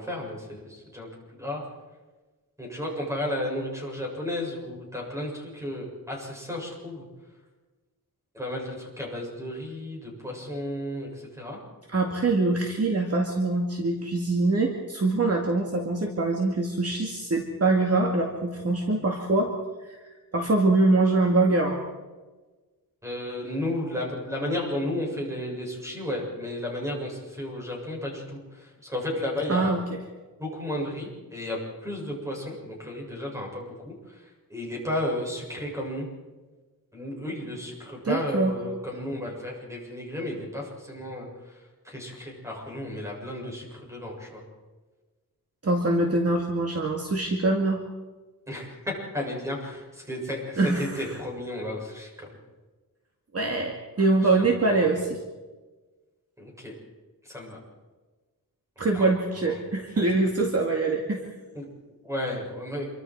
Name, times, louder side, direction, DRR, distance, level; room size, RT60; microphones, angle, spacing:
voice 1, 0.0-1.6 2.6-7.1 8.3-11.6 23.0-29.7 30.4-36.1 36.9-44.4 48.5-52.4 54.0-54.8 56.4-56.7 57.2-57.6 58.9-59.1 59.4-59.6 60.0-60.1 61.5-61.7 62.0-62.9, left 1 dB, 10° right, -2 dB, 7.2 m, -33 dB
voice 2, 11.9-19.5 19.8-21.8 29.5-29.8 38.0-38.5 45.6-47.8 50.6-51.0 53.3-55.2 58.8-61.2, right 2 dB, 40° right, 1 dB, 2.2 m, -24 dB
27.5 x 24.0 x 4.8 m, 1.3 s
wide cardioid pair, 175°, 36 cm